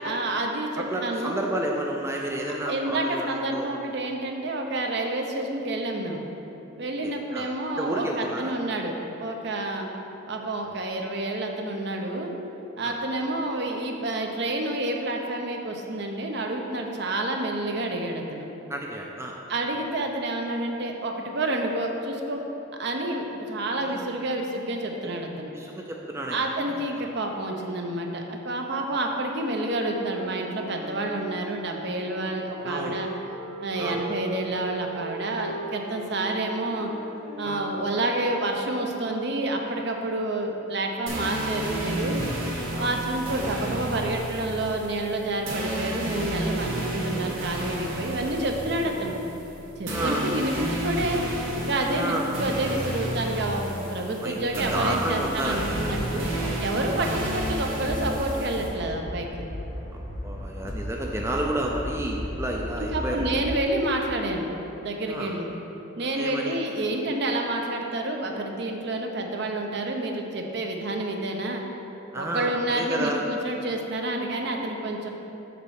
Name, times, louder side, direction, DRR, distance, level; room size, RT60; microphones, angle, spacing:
voice 1, 0.0-1.4 2.6-6.2 6.8-9.9 10.3-12.3 12.8-18.5 19.5-22.4 22.8-25.5 26.3-33.1 33.6-36.9 37.4-42.2 42.8-49.2 49.8-51.3 51.7-56.2 56.6-59.5 62.8-64.5 64.8-65.5 66.0-71.6 72.2-75.1, right 1 dB, 55° right, 2 dB, 0.7 m, -29 dB
voice 2, 0.8-3.7 7.0-7.5 7.8-8.5 10.7-10.8 12.8-12.9 18.7-19.4 23.8-24.2 25.5-26.4 26.7-27.1 32.6-33.0 33.7-34.0 37.4-37.7 42.8-42.9 46.9-47.5 48.8-49.2 49.9-50.3 51.9-52.3 54.2-56.6 56.9-57.1 59.9-63.3 65.1-65.3 66.0-66.6 72.1-73.2, right 1 dB, 15° right, -1 dB, 0.4 m, -31 dB
sound 1, 29.5-36.2 36.6-39.6, right 1 dB, 35° right, 1.2 m, -39 dB
sound 2, 41.1-58.7, right 1 dB, 80° right, 1.8 m, -31 dB
sound 3, 55.5-63.6, left 1 dB, 40° left, 0.8 m, -35 dB
6.8 x 4.3 x 6.4 m, 3.0 s
head